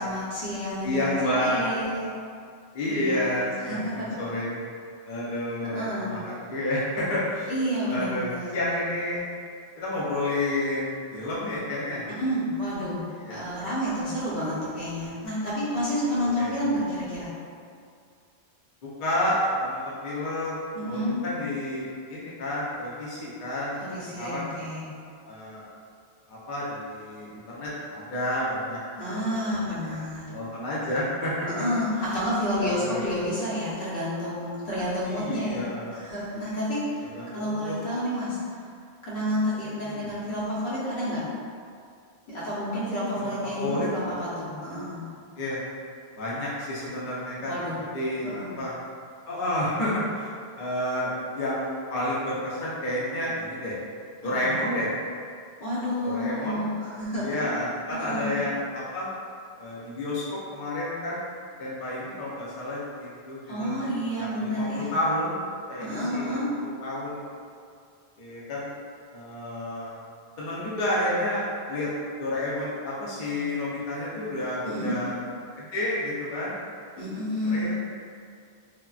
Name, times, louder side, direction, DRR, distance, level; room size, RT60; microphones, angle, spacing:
voice 1, 0.0-2.1 2.8-4.2 5.6-6.1 7.5-8.8 12.1-17.3 20.7-21.2 23.8-24.9 29.0-30.3 31.5-38.6 39.0-41.2 42.3-45.1 47.4-47.8 48.2-48.6 54.2-54.5 55.6-57.3 57.9-58.4 63.5-64.9 65.8-66.5 74.6-75.0 77.0-77.7, equal, 85° left, -9 dB, 1.1 m, -30 dB
voice 2, 0.8-1.6 2.7-4.6 5.0-7.5 7.9-9.2 9.7-12.0 13.2-13.4 14.3-14.6 16.2-16.8 19.0-24.7 25.3-25.6 26.3-29.9 30.2-31.5 32.6-33.1 35.0-36.0 37.1-37.7 39.8-40.1 43.1-43.3 43.6-43.9 45.4-45.6 46.2-47.6 47.9-48.3 48.6-48.7 49.3-50.3 50.6-53.8 54.2-54.9 56.0-56.6 57.2-59.1 59.6-61.2 61.6-63.9 64.2-65.4 65.7-67.2 68.2-68.7 69.1-69.9 70.4-71.9 72.2-75.2 75.6-76.6 77.4-77.7, left 1 dB, 55° left, -7 dB, 0.7 m, -30 dB
3.3 x 2.1 x 2.3 m, 2.3 s
omnidirectional pair, 1.0 m